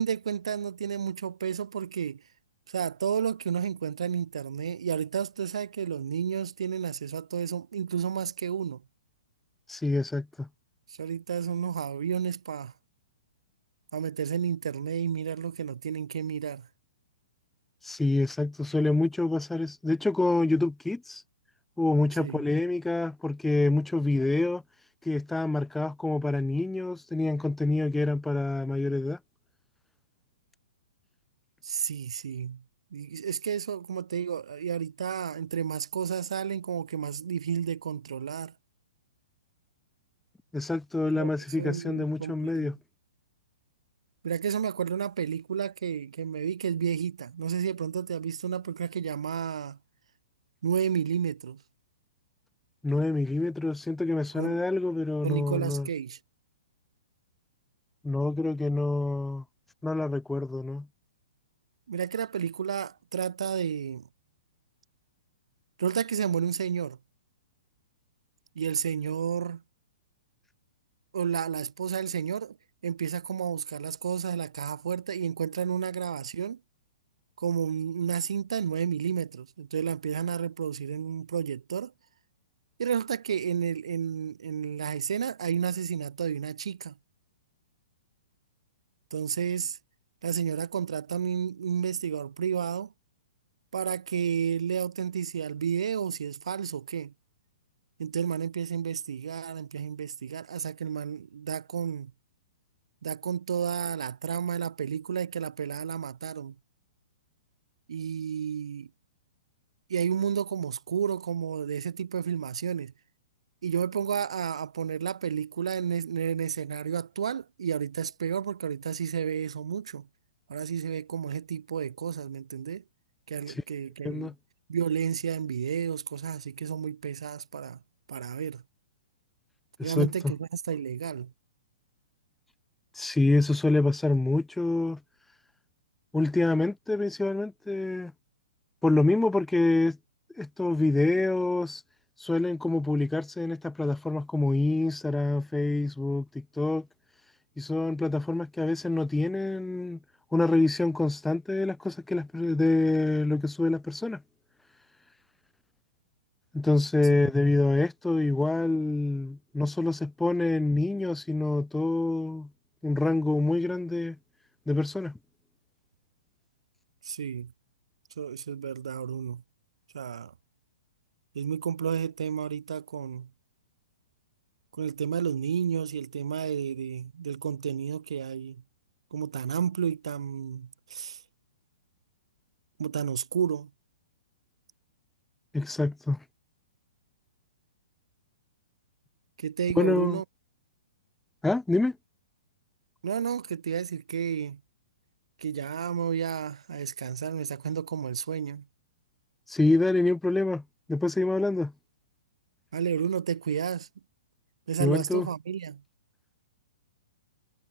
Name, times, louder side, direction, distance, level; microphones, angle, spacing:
voice 1, 0.0-2.2 2.7-8.8 10.9-12.7 13.9-16.7 22.2-22.4 31.6-32.6 32.9-38.5 41.0-41.3 41.6-42.7 44.2-49.8 50.6-51.6 54.4-54.6 55.2-56.2 61.9-64.1 65.8-67.0 68.6-69.6 71.1-72.6 72.8-76.6 77.4-81.9 82.8-86.9 89.1-89.8 90.2-92.9 93.7-97.1 98.0-102.1 103.0-106.5 107.9-108.9 109.9-112.9 113.6-120.1 120.5-122.8 123.3-124.3 124.7-127.8 128.1-128.6 129.8-131.3 167.0-167.5 168.2-169.4 169.9-170.3 171.3-173.3 174.8-178.6 179.1-181.2 182.8-183.7 189.4-190.2 193.0-194.6 195.4-198.6 202.7-203.9 204.7-205.8, right 8 dB, 70° right, 2.1 m, -31 dB
voice 2, 9.7-10.5 17.8-21.2 21.8-24.6 25.0-29.2 40.5-42.8 52.8-55.9 58.0-59.4 59.8-60.9 123.5-123.6 124.0-124.3 129.8-130.3 133.0-135.0 136.1-138.1 138.8-140.0 140.4-141.8 142.2-146.9 147.6-150.0 150.3-154.2 156.5-162.5 162.8-164.2 164.7-165.2 185.5-186.2 189.8-190.2 191.4-192.0 199.5-200.6 200.9-201.7 204.8-205.3, left 2 dB, 5° left, 1.0 m, -26 dB
hypercardioid pair, 120°, 3 cm